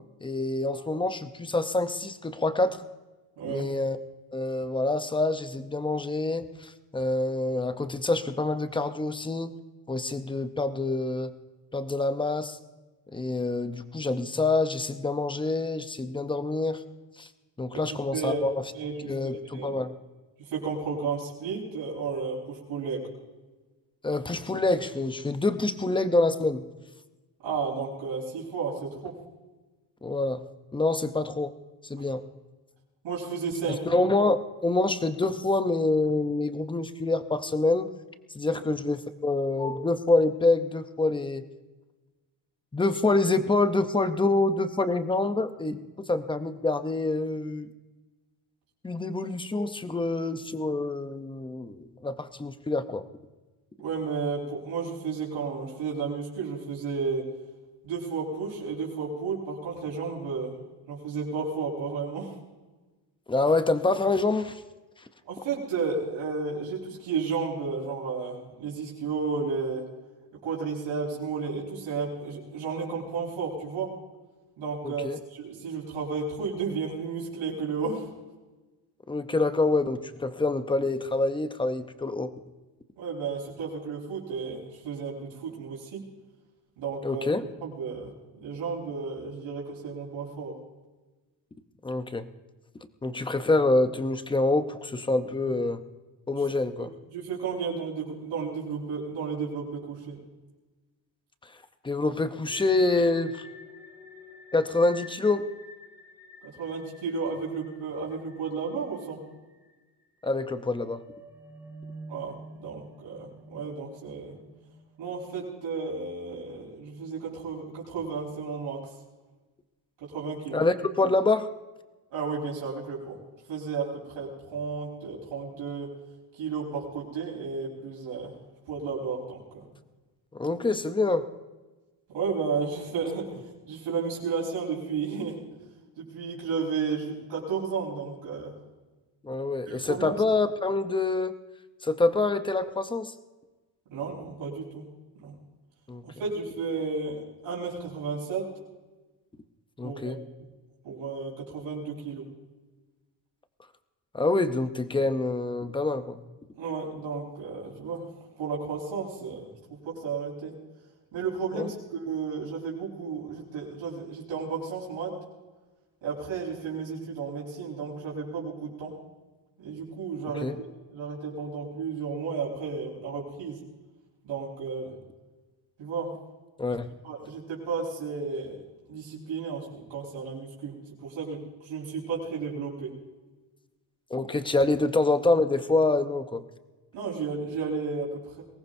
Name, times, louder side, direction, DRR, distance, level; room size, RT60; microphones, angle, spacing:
voice 1, 0.2-2.8 3.4-4.0 4.3-9.5 9.9-11.3 11.7-12.6 13.1-16.8 17.2-17.3 17.6-18.6 19.1-19.9 24.0-26.6 30.0-30.4 30.7-31.5 31.9-32.2 33.9-37.9 38.3-41.4 42.7-47.7 48.8-53.0 63.3-64.6 74.8-75.2 79.1-82.3 87.0-87.4 91.8-92.2 93.0-95.8 96.3-96.9 101.8-103.4 104.5-105.5 110.2-111.0 120.5-121.5 130.3-131.3 139.2-141.3 141.8-143.1 145.9-146.0 149.8-150.2 154.1-156.2 161.5-161.7 170.4-170.6 176.6-176.9 184.1-186.4, left 2 dB, 10° left, 9 dB, 0.7 m, -26 dB
voice 2, 3.4-3.7 17.7-18.4 18.7-19.1 19.5-19.7 20.5-23.0 27.4-29.2 33.0-33.8 38.4-38.6 53.8-57.3 57.8-60.5 60.9-62.3 65.2-69.8 70.4-73.9 74.6-78.1 83.0-86.0 86.8-87.3 87.6-90.6 95.4-95.5 96.8-100.2 106.6-109.2 112.1-114.3 115.0-118.8 120.1-120.6 122.1-123.2 123.5-125.9 126.3-128.4 128.7-129.6 132.1-133.4 133.6-135.4 136.0-138.5 139.7-140.1 143.9-144.8 145.2-145.4 146.0-148.5 149.8-150.2 150.8-152.3 156.6-158.1 158.4-159.5 159.8-160.5 161.1-165.1 166.0-168.9 169.6-170.5 170.9-173.6 174.2-174.9 175.8-176.1 177.0-178.6 178.9-180.8 181.0-182.9 186.9-188.4, right 5 dB, 75° right, -5 dB, 4.9 m, -33 dB
sound 1, 102.5-109.3 109.6-109.7 110.3-115.6, left 1 dB, 5° right, 1.6 m, -48 dB
23.0 x 19.5 x 2.7 m, 1.2 s
cardioid pair, 155°, 47 cm